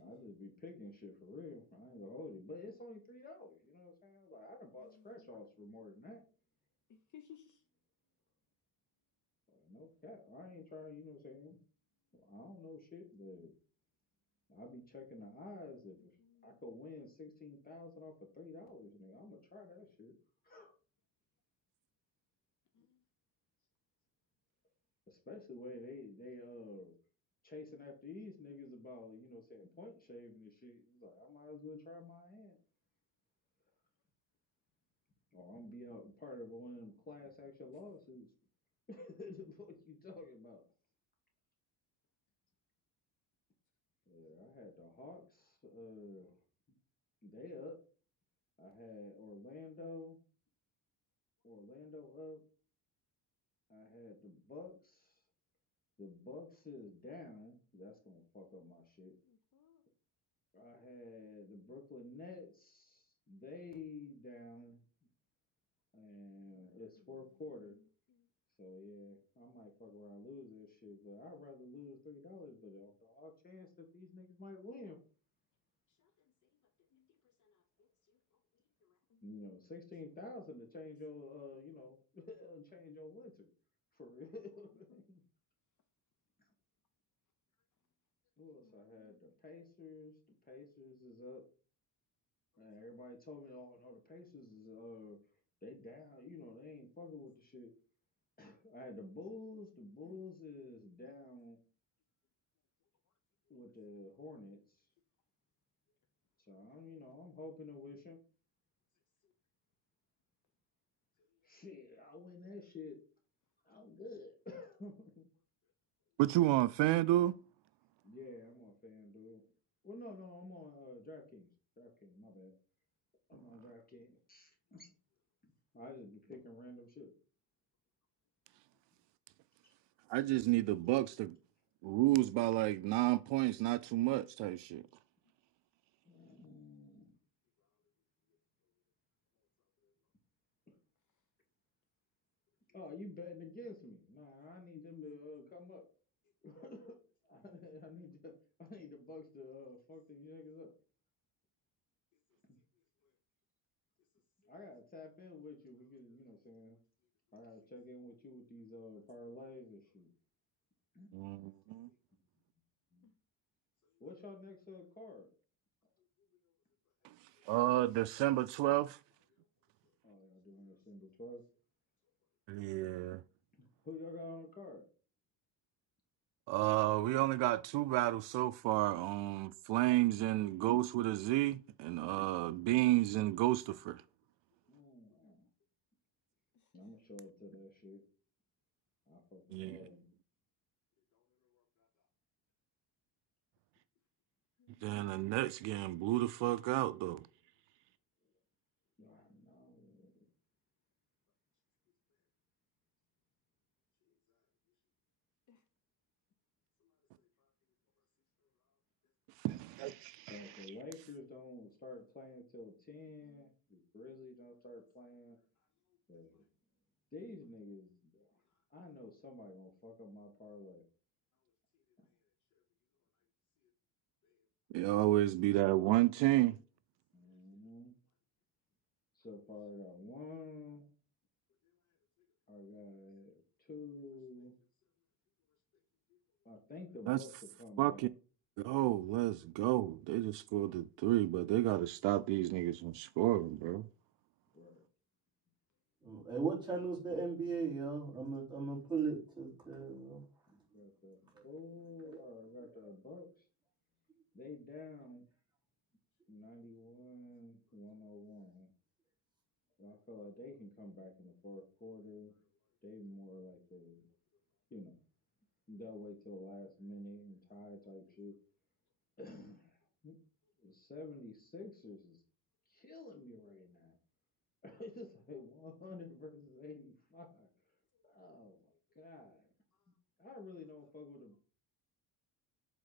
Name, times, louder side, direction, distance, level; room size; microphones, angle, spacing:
voice 1, 0.0-6.2 9.5-11.6 12.1-13.5 14.5-16.1 16.4-20.2 20.4-20.7 25.1-26.9 27.4-32.6 35.3-38.3 38.9-40.6 44.1-46.4 46.7-46.8 47.2-47.8 48.6-50.2 51.4-52.4 53.7-55.2 56.0-59.1 60.5-64.8 65.9-67.8 68.6-75.0 79.2-83.5 83.9-85.2 88.4-91.4 92.6-95.2 95.6-97.7 98.4-101.6 103.5-104.8 106.5-108.2 111.4-113.0 113.6-115.3 118.0-119.4 119.8-121.5 121.8-122.5 123.3-124.9 125.4-127.1 136.0-137.2 140.7-140.8 142.7-145.8 146.4-147.0 147.2-148.3 148.6-150.7 154.5-156.8 157.3-160.1 160.9-161.1 162.9-163.1 164.0-165.3 168.7-168.9 170.0-171.4 172.7-172.8 173.6-174.8 184.7-185.5 186.7-188.0 189.1-190.0 199.0-200.1 210.3-215.4 216.1-216.4 217.1-218.3 218.7-220.8 227.1-227.9 229.1-230.9 232.5-234.5 236.4-238.1 244.5-244.8 250.5-253.4 254.3-255.2 256.3-258.7 259.8-262.3 262.8-264.1 264.7-265.0 265.7-268.3 269.2-269.8 270.0-270.2 270.6-272.2 272.7-274.0 274.6-277.5 278.0-279.5 280.2-281.4, left 2 dB, 20° left, 1.6 m, -51 dB
voice 2, 4.8-5.3 7.1-7.6 16.2-16.6 22.7-23.0 59.3-59.8 66.5-66.8 68.1-68.2 76.0-76.1 76.9-77.1 77.4-77.9 78.8-79.2 84.9-85.0 88.6-89.2 120.1-120.2 139.8-139.9 170.6-170.7 186.5-186.8 191.1-191.2 191.5-191.6 194.6-195.2 205.5-205.6 213.2-213.5 224.2-224.4, left 9 dB, 45° left, 0.8 m, -62 dB
voice 3, 116.2-117.3 130.1-131.4 131.8-134.8 161.1-161.9 167.5-169.0 172.5-173.2 176.5-184.0 189.5-189.8 194.8-197.2 209.4-210.4 224.7-226.6 237.1-237.2 237.8-238.1 238.6-243.9, right 16 dB, 75° right, 0.5 m, -31 dB
voice 4, 246.0-250.2 251.3-251.5 252.1-252.2, right 4 dB, 10° right, 4.0 m, -38 dB
8.0 x 4.2 x 4.1 m
cardioid pair, 160°, 43 cm